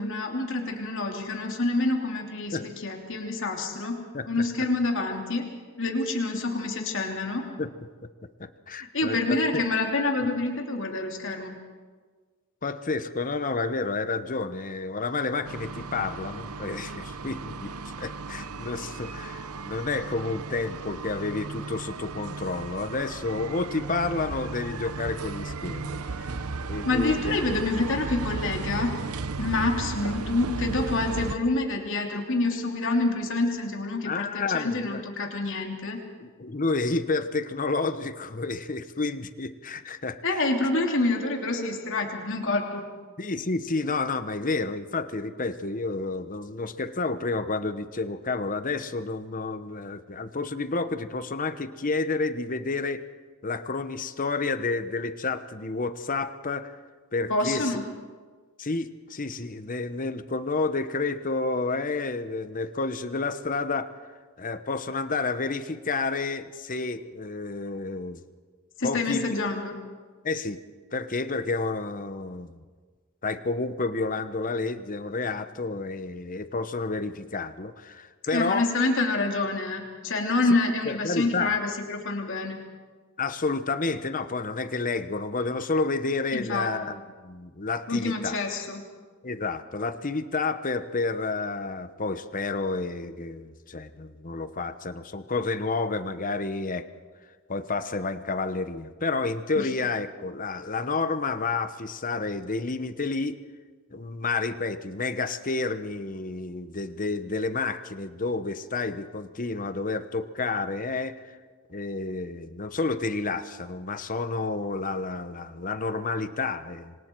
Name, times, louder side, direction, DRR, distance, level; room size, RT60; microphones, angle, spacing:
voice 1, 0.0-5.4 5.8-7.4 8.9-11.5 26.8-28.9 29.4-36.0 40.2-42.8 57.3-57.8 68.8-69.7 78.3-82.6 86.3-86.7 87.9-88.8, left 2 dB, 60° left, 2 dB, 3.1 m, -27 dB
voice 2, 4.1-4.4 7.6-7.7 8.4-9.6 12.6-17.7 18.0-26.4 26.7-27.3 34.0-35.0 36.2-40.5 43.2-53.1 53.4-56.8 57.1-57.9 58.6-63.9 64.4-68.2 68.8-69.6 70.2-70.6 70.9-72.6 73.2-78.7 80.9-81.5 83.2-88.4 89.2-96.8 97.5-103.4 103.9-111.2 111.7-117.0, left 3 dB, 40° left, 11 dB, 1.0 m, -30 dB
sound 1, 15.4-31.4, right 3 dB, 80° right, 0.9 m, -35 dB
27.5 x 25.0 x 4.7 m, 1.5 s
head